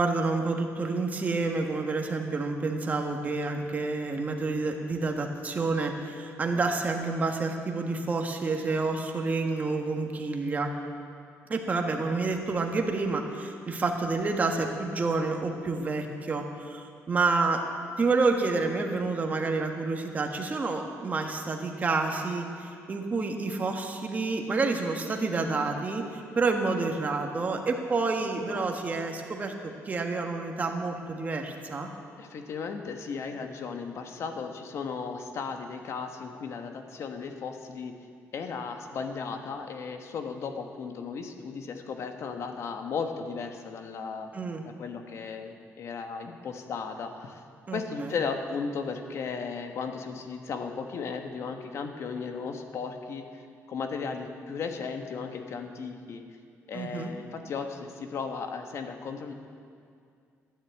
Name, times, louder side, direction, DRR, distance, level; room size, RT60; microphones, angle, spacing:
voice 1, 0.0-10.7 11.5-17.6 18.0-29.5 29.8-31.9 44.3-44.6 47.7-48.2 56.7-57.1, right 3 dB, 30° right, 3 dB, 1.5 m, -29 dB
voice 2, 32.2-37.9 38.3-44.3 44.6-47.4 47.7-53.4 53.7-56.2 56.7-59.3, left 5 dB, 60° left, 5 dB, 1.3 m, -35 dB
13.0 x 10.0 x 8.3 m, 2.3 s
cardioid pair, 130°, 5 cm